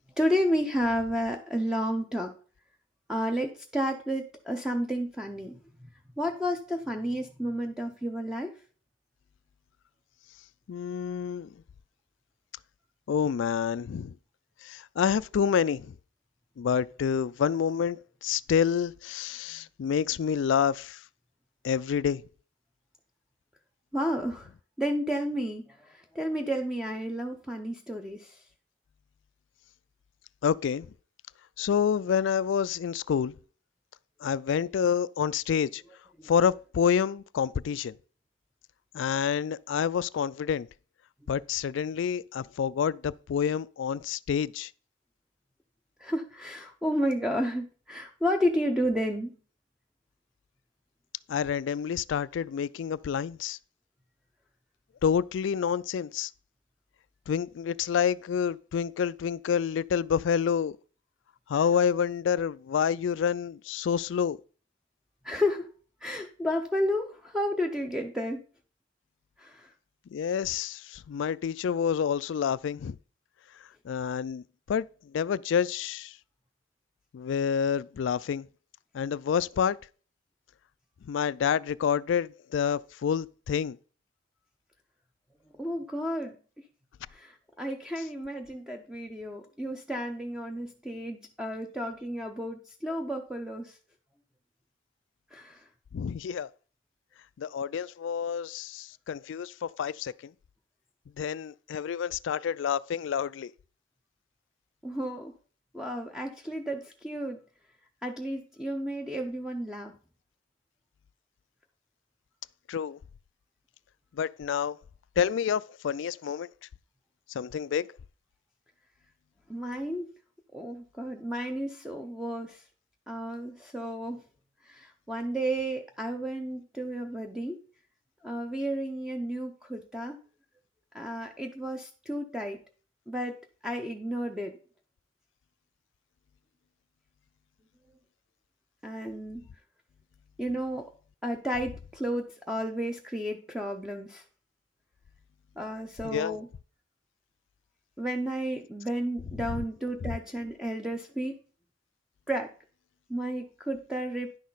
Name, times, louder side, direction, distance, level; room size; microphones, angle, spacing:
voice 1, 0.2-2.3 3.1-5.9 6.2-8.5 23.9-24.5 24.8-28.4 36.2-36.3 46.0-49.4 65.2-65.7 66.0-68.4 69.4-69.7 85.6-86.4 87.1-93.8 95.3-95.6 104.8-105.3 105.7-107.4 108.0-109.9 119.5-120.1 120.5-122.6 123.1-124.2 124.6-127.6 128.2-130.2 130.9-132.6 133.1-133.4 133.6-134.6 138.8-139.5 140.4-140.9 141.2-144.2 145.6-146.5 148.0-151.4 152.3-152.5 153.1-154.3, equal, 5° right, 0.6 m, -32 dB
voice 2, 10.7-11.5 13.1-14.1 14.6-15.9 16.6-21.0 21.6-22.2 30.4-30.9 31.6-33.3 34.2-35.8 36.2-37.9 38.9-40.7 41.3-44.7 51.3-53.6 55.0-56.3 57.3-60.8 61.5-64.4 70.1-73.0 73.8-74.9 75.1-76.2 77.1-78.5 78.9-79.8 81.0-83.8 95.9-96.5 97.4-100.3 101.2-103.5 112.7-113.0 114.1-114.8 115.2-116.5 117.3-117.9 146.0-146.4 149.5-149.6 150.0-150.1, left 7 dB, 70° left, 0.3 m, -28 dB
10.0 x 6.3 x 4.0 m
head